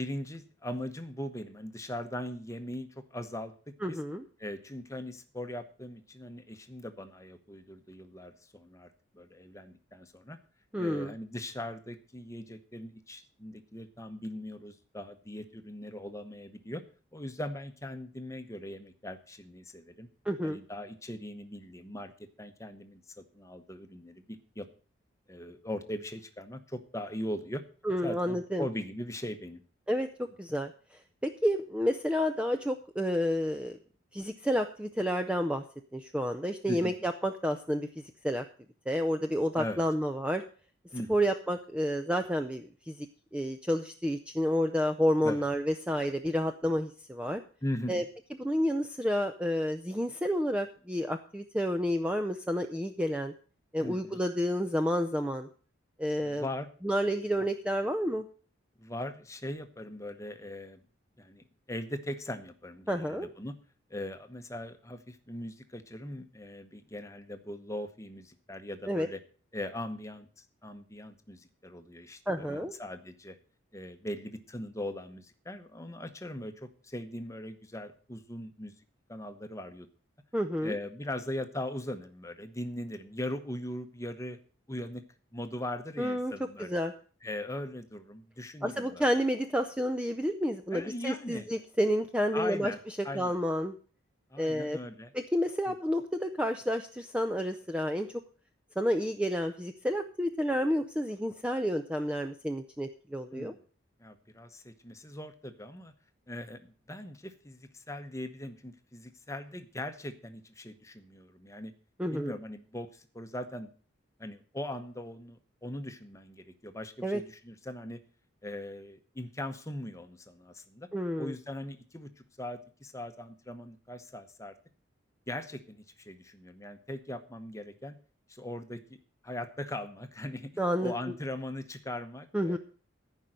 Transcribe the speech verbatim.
birinci amacım bu benim. Hani, dışarıdan yemeyi çok azalttık Hı biz. hı. Eee, çünkü, hani, spor yaptığım için, hani, eşim de bana ayak uydurdu yıllar sonra artık, böyle, evlendikten sonra. Eee, Hıı. hani, dışarıdaki yiyeceklerin içindekileri tam bilmiyoruz, daha diyet ürünleri olamayabiliyor. O yüzden ben kendime göre yemekler pişirmeyi severim. Hı hı. Hani, daha içeriğini bildiğim, marketten kendimin satın aldığı ürünleri bir yapıp, eee, ortaya bir şey çıkarmak çok daha iyi oluyor. Hımm, Zaten anladım. hobi gibi bir şey benim. Evet, çok güzel. Peki, mesela daha çok, eee, fiziksel aktivitelerden bahsettin şu anda. İşte, Hı hı. yemek yapmak da aslında bir fiziksel aktivite. Orada bir Evet. odaklanma var. Hı Spor hı. yapmak, eee, zaten bir fizik, eee, çalıştığı için orada Evet. hormonlar vs. bir rahatlama hissi var. Hı hı. Eee, peki, bunun yanı sıra, eee, zihinsel olarak bir aktivite örneği var mı sana iyi gelen, eee, Hı hı. uyguladığın zaman zaman? Eee, Var. bunlarla ilgili A örnekler var mı? Var. Şey yaparım, böyle, eee, yani, evde teksem yaparım Hı hı. genelde bunu. Eee, mesela hafif bir müzik açarım. Eee, bir genelde bu lo-fi müzikler ya da, Evet. böyle, eee, ambient ambient müzikler oluyor, Hı işte, böyle, hani, hı. sadece, eee, belli bir tınıda olan müzikler. Onu açarım, böyle, çok sevdiğim, böyle, güzel, uzun müzik kanalları var YouTube'da. Hı hı. Eee, biraz da yatağa uzanırım, böyle, dinlenirim. Yarı uyur, yarı uyanık modu vardır ya Hımm, insanın, çok böyle. güzel. Eee, öyle dururum, Aslında düşünürüm, bu böyle. kendi meditasyonun diyebilir miyiz buna? Bir Eee, yani. sessizlik, senin kendinle baş Aynen, başa aynen. kalman. Aynen Eee, öyle. peki, mesela bu noktada karşılaştırsan ara sıra en çok sana iyi gelen fiziksel aktiviteler mi yoksa zihinsel yöntemler mi senin için etkili oluyor? Hımm. Ya, biraz seçmesi zor tabii ama, eee, bence fiziksel diyebilirim. Çünkü fizikselde gerçekten hiçbir şey düşünmüyorum. Yani, Hı hı. bilmiyorum, hani, boks sporu zaten, hani, o anda onu onu düşünmen gerekiyor. Başka bir şey Evet. düşünürsen, hani, eee, imkân sunmuyor onu sana aslında. O Hımm. yüzden, hani, iki buçuk saat, iki saat antrenmanın kaç saatse artık gerçekten hiçbir şey düşünmüyorum. Yani, tek yapmam gereken, işte, oradaki hayatta kalmak, hani, o Anladım. antrenmanı çıkarmak Hı hı. ve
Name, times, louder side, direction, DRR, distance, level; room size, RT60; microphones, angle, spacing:
voice 1, 0.0-4.0 4.4-10.4 10.8-16.8 17.1-20.1 20.4-24.7 25.3-27.6 28.0-29.6 30.5-30.6 36.7-37.0 39.6-39.8 40.9-41.1 45.2-45.4 47.6-48.0 53.8-54.2 56.2-56.7 58.8-60.8 61.2-63.5 63.9-69.2 69.5-73.4 73.7-78.7 79.1-79.9 80.6-84.4 84.7-85.0 85.3-86.8 87.2-89.2 90.7-91.5 92.3-92.8 93.0-93.3 94.3-95.1 103.3-103.6 104.0-105.9 106.3-111.7 112.1-113.7 114.2-118.0 118.4-120.9 121.2-122.1 122.4-124.5 125.3-128.0 128.3-129.0 129.2-132.6, left 1 dB, 15° left, 9 dB, 0.9 m, -40 dB
voice 2, 3.8-4.2 10.7-11.1 20.3-20.6 27.8-28.6 29.9-33.8 34.1-35.6 35.9-38.4 38.9-40.4 41.1-43.1 43.3-47.4 47.9-48.0 48.4-53.3 53.7-55.5 56.0-56.4 56.8-58.2 62.9-63.3 68.9-69.1 72.3-72.7 80.3-80.7 86.0-86.3 86.6-86.9 88.6-93.7 94.4-94.8 95.1-98.1 98.8-103.6 112.0-112.3 117.0-117.2 120.9-121.3 130.6-130.9 132.3-132.6, equal, 5° right, 6 dB, 0.5 m, -30 dB
14.0 x 5.4 x 7.6 m, 0.41 s
head